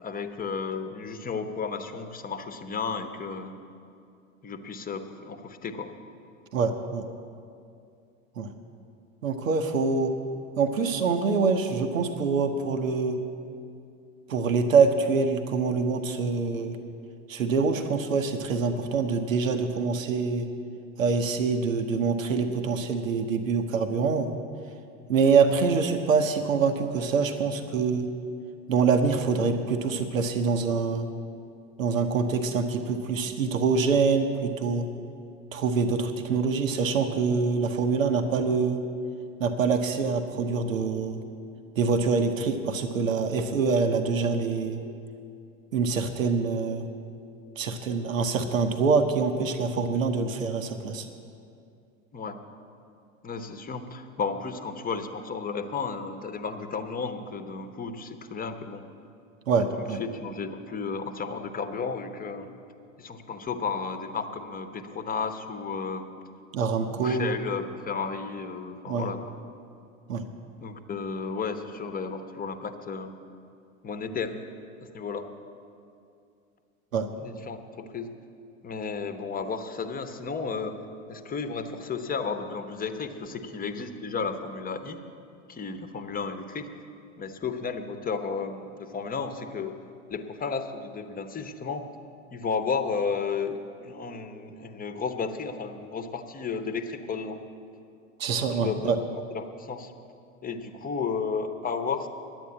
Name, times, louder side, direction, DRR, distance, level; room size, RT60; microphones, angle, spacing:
voice 1, 0.0-3.6 4.4-5.9 52.1-52.4 53.2-58.9 59.7-62.5 63.0-66.1 67.0-69.2 70.6-73.2 73.8-74.4 74.8-75.3 77.2-78.2 78.6-80.8 81.1-85.0 85.5-86.7 87.2-89.8 90.1-91.9 92.3-97.4 98.6-99.9 100.4-102.1, left 5 dB, 20° left, 8 dB, 0.9 m, -33 dB
voice 2, 6.5-7.0 8.4-8.5 9.2-10.1 10.6-13.2 14.3-16.8 17.3-20.5 21.0-24.3 25.1-28.1 28.7-31.1 31.8-34.9 35.5-38.8 39.4-41.2 41.8-44.8 45.7-46.9 47.6-51.1 59.5-60.0 66.5-67.3 68.9-69.1 70.1-70.3 76.9-77.1 98.2-99.0, right 5 dB, 80° right, 7 dB, 0.9 m, -25 dB
11.0 x 9.0 x 8.6 m, 2.5 s
figure-of-eight pair, 80°, 40 cm